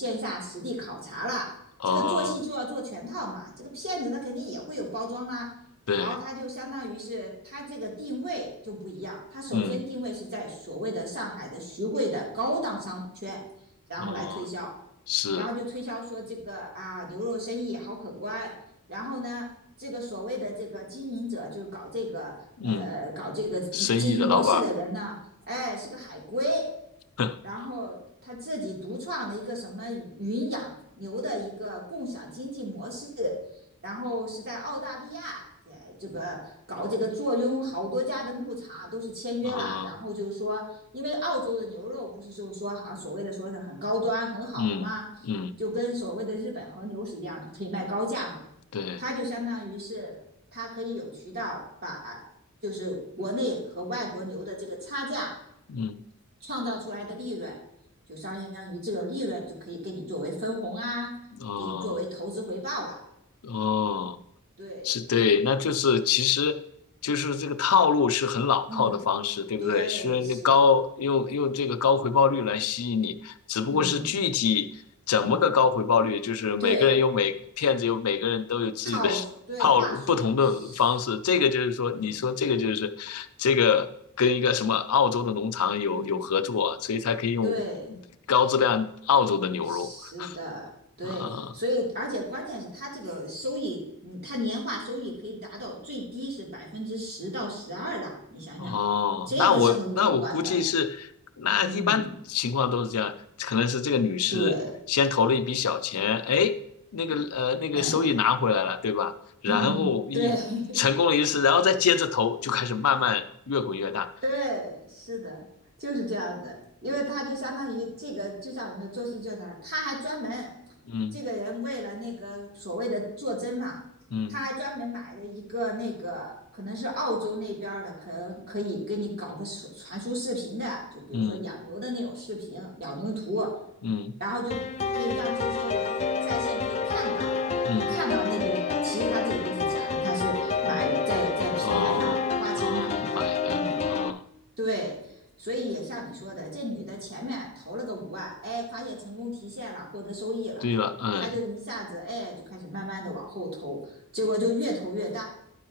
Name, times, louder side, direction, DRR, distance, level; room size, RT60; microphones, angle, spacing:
voice 1, 0.0-1.5 1.8-5.5 6.0-13.4 13.9-14.7 15.3-18.5 18.9-19.5 19.8-22.3 22.6-25.2 25.5-26.6 27.4-28.0 28.2-33.3 33.8-40.6 40.9-45.0 45.6-48.4 49.0-50.1 50.5-52.2 52.6-55.3 56.4-57.5 58.1-61.1 61.6-63.0 64.6-64.9 68.7-69.0 69.6-70.6 73.7-74.1 75.2-75.4 76.6-76.9 78.8-79.2 79.5-80.2 82.0-82.2 85.9-86.2 87.4-87.9 89.7-90.6 91.0-98.8 99.3-100.6 101.6-102.0 104.3-104.7 107.7-108.0 109.5-109.9 110.1-110.8 114.2-115.4 115.8-116.6 116.8-120.5 121.1-123.8 124.3-133.5 134.2-134.6 134.9-137.3 137.9-143.3 143.5-143.8 144.6-144.9 145.4-150.6 151.2-153.8 154.1-155.2, equal, 45° right, -3 dB, 3.2 m, -33 dB
voice 2, 1.8-2.4 5.9-6.2 9.5-9.8 14.0-14.5 15.1-15.5 22.6-22.9 23.7-24.6 27.2-27.7 39.4-39.9 44.6-44.9 45.2-45.5 48.7-49.0 55.7-56.0 61.4-62.0 63.4-64.2 64.8-66.6 67.0-74.7 75.1-79.2 79.6-83.9 84.2-87.6 88.3-90.4 91.0-91.5 98.6-101.1 101.4-104.6 104.9-106.6 106.9-109.1 109.4-110.4 110.8-114.1 120.9-121.2 124.1-124.4 131.1-131.4 133.8-134.2 137.6-138.0 141.6-142.2 142.6-144.2 150.6-151.3, left 6 dB, 80° left, 12 dB, 0.5 m, -25 dB
sound 1, 134.5-144.1, left 5 dB, 30° left, 0.3 m, -28 dB
11.5 x 9.4 x 3.0 m, 0.76 s
head